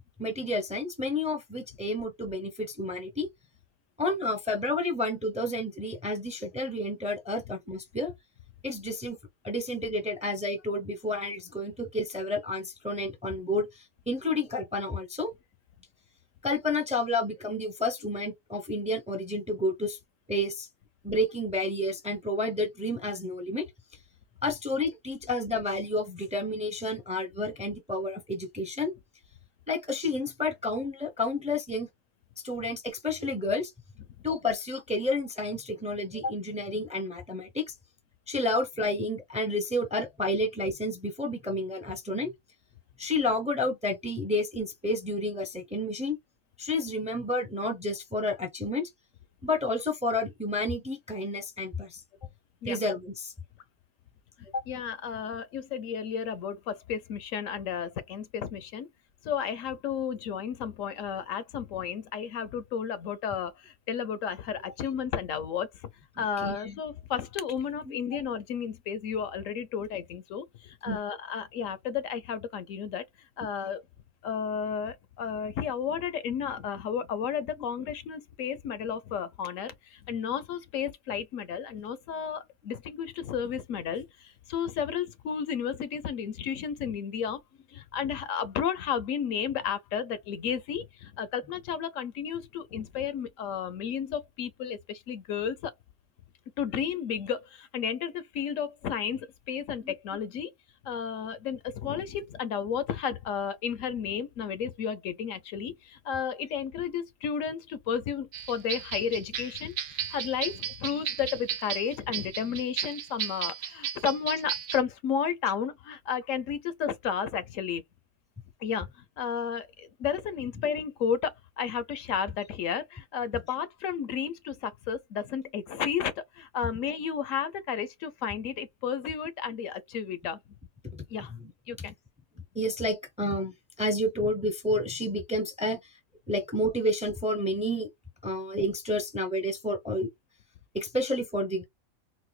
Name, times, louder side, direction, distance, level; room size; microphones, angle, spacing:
voice 1, 0.2-3.3 4.0-8.1 8.6-9.2 9.4-15.3 16.4-20.0 20.3-20.7 21.0-23.6 24.4-28.9 29.7-31.9 32.4-33.7 34.2-37.7 38.3-42.3 43.0-46.2 46.6-48.9 49.4-52.0 52.6-53.3 66.2-66.6 67.9-68.0 70.9-71.0 99.8-99.9 130.8-131.0 131.3-131.4 132.5-135.8 136.3-137.9 138.2-140.1 140.7-141.6, left 1 dB, 5° right, 0.6 m, -30 dB
voice 2, 54.7-58.9 59.2-65.7 66.2-73.0 73.4-73.8 74.2-87.4 87.7-95.7 96.6-100.5 100.8-117.8 118.6-118.9 119.2-130.5 131.1-131.3 131.7-131.9, left 7 dB, 75° left, 1.0 m, -32 dB
sound 1, 108.3-114.8, right 9 dB, 65° right, 0.5 m, -34 dB
4.1 x 2.2 x 2.2 m
omnidirectional pair, 1.4 m